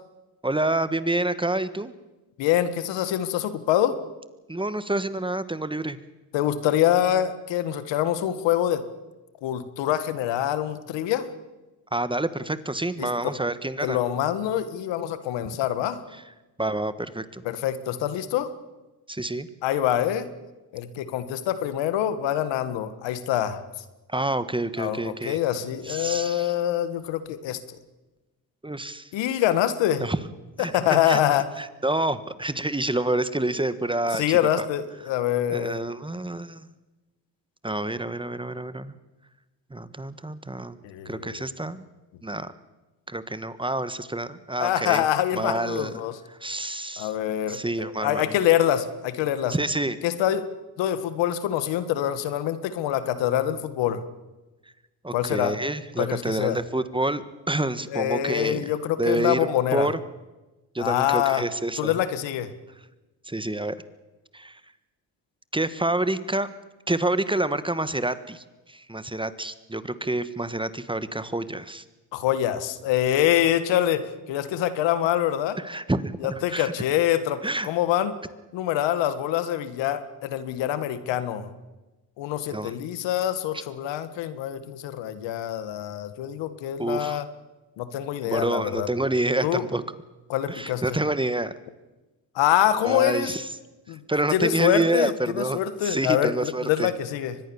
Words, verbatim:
Hola, bien, bien acá. ¿Y tú? Bien, ¿qué estás haciendo? ¿Estás ocupado? No, no estoy haciendo nada, tengo libre. ¿Te gustaría que nos echáramos un juego de cultura general, un trivia? Ah, dale, perfecto, sí. Va, vamos a ver Listo, quién te lo gana. mando y vamos a comenzar, ¿va? Va, va, va, perfecto. Perfecto, ¿estás listo? Sí, sí. Ahí va, ¿eh? El que contesta primero va ganando. Ahí está. Ah, ok, ok, Ah, ok, ok. ok, así. eh, yo creo que este. Uf, Y no, ganaste. no. yo- Y si lo peor es que lo hice de pura Sí, chiripa. ganaste. A ver. Eh, ah, a ver, a ver, a ver, a ver, a ver. a ver. Ta, ta, ta, ta. Creo que es esta. No, creo que no. Ah, ahora está esperando. Ah, ok. Bien mal los Mal. dos. A ver, Sí, mal, hay, hay mal, que mal. leerlas, hay que leerlas. Sí, ¿Qué sí. estadio de fútbol es conocido internacionalmente como la Catedral del Fútbol? ¿Cuál Ok, será? ¿Cuál la crees que Catedral de sea? Fútbol, supongo Eh, yo que creo que es debe la ir por, Bombonera. yo también creo que es Ah, tú lees la que esa. sigue. Sí, sí, a ver. ¿Qué fábrica, qué fabrica la marca Maserati? Maserati, yo creo que Maserati fabrica joyas. Joyas. Eh, échale. Querías que sacara mal, ¿verdad? Ya te caché. tra- ¿Cómo van numeradas las bolas de billar en el billar americano? Uno, siete No, lisas, ocho blancas y nueve, quince rayadas. Yo digo que es uf, la... No tengo idea, la bro, no verdad. tengo ni idea ¿Tú tampoco. cuál le No picaste? tengo ni idea. Ah, ¿cómo Ay, eres? s- pero no Tienes tenía ni idea, suerte, tienes perdón. suerte. A Sí, tengo ver, es la que suerte. sigue.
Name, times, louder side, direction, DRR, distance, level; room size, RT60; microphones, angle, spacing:
voice 1, 0.4-1.9 4.5-6.0 11.9-14.0 16.1-16.2 16.6-17.4 19.1-19.5 24.1-25.4 25.8-26.5 28.6-29.1 30.0-30.2 30.6-31.2 31.6-34.6 35.5-36.7 37.6-38.9 39.7-40.8 41.0-41.8 42.2-42.5 43.1-45.0 45.3-46.0 46.3-47.1 47.5-48.4 49.5-50.0 55.0-58.7 59.0-60.0 60.7-62.0 63.2-63.8 64.3-64.6 65.5-66.5 66.9-71.8 75.6-76.7 77.4-77.7 82.5-82.7 86.8-87.2 88.2-89.8 90.5-91.5 92.8-93.5 93.9-96.9, right 2 dB, 10° right, 14 dB, 1.6 m, -28 dB
voice 2, 2.4-4.0 6.3-8.8 9.4-11.3 13.0-13.1 13.8-16.0 17.5-18.5 19.6-20.3 20.7-23.6 24.8-27.6 29.1-30.1 30.6-31.5 34.1-35.8 40.8-41.4 44.6-46.1 47.0-49.6 50.0-50.5 50.8-54.0 55.1-55.5 56.0-56.6 57.9-59.9 60.8-61.4 61.8-62.5 72.1-75.6 76.2-78.2 78.5-81.5 82.2-87.3 87.8-88.9 89.4-89.7 90.3-91.0 92.4-93.3 93.9-94.0 94.3-97.4, left 11 dB, 85° left, 13 dB, 1.8 m, -25 dB
24.5 x 20.0 x 7.2 m, 1.1 s
supercardioid pair, 70°, 43 cm